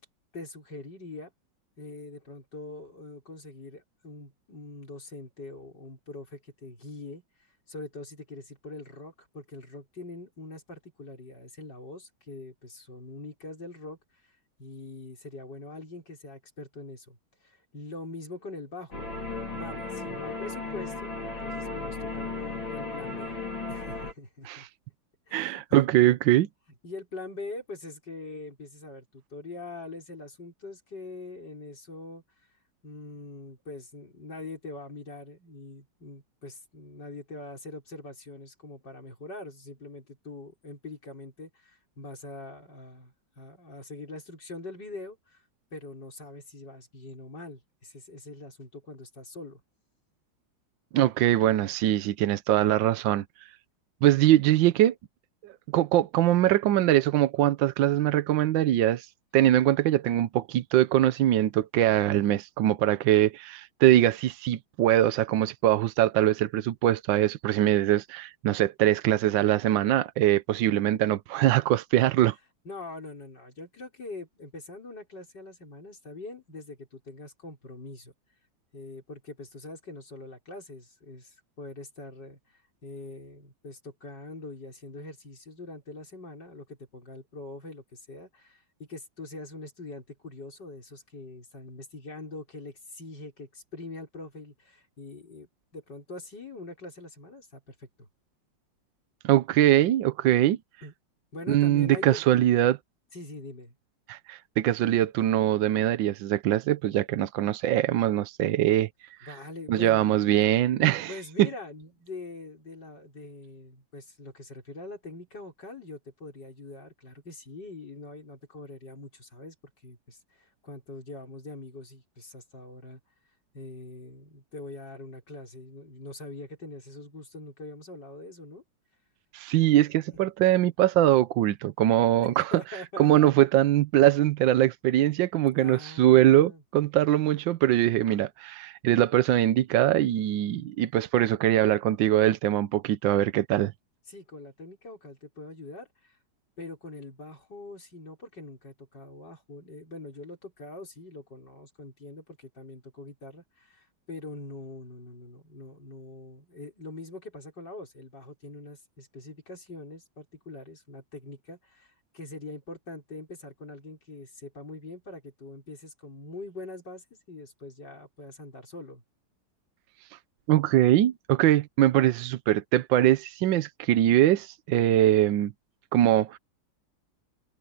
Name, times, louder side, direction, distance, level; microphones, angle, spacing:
voice 1, 0.3-1.3 1.8-7.2 7.7-14.0 14.6-17.2 17.4-19.1 19.5-23.3 23.7-24.7 25.3-25.8 26.8-32.2 32.8-45.4 45.7-49.6 71.9-72.1 72.6-78.1 78.7-82.4 82.8-98.1 100.8-100.9 101.3-102.2 103.1-103.7 109.2-110.1 110.7-119.5 119.8-123.0 123.5-128.6 130.1-130.3 132.4-133.5 135.5-136.6 144.1-146.2 146.6-169.0, left 2 dB, 65° left, 6.7 m, -43 dB
sound 1, 18.9-24.1, left 3 dB, 90° left, 5.7 m, -35 dB
voice 2, 25.3-26.5 50.9-53.2 54.0-54.9 55.7-59.1 59.3-72.4 99.2-100.6 101.5-102.8 104.1-108.9 109.7-111.1 111.4-111.5 129.3-132.6 133.0-143.7 170.5-175.5 175.9-176.4, right 13 dB, 85° right, 1.4 m, -22 dB
omnidirectional pair, 2.0 m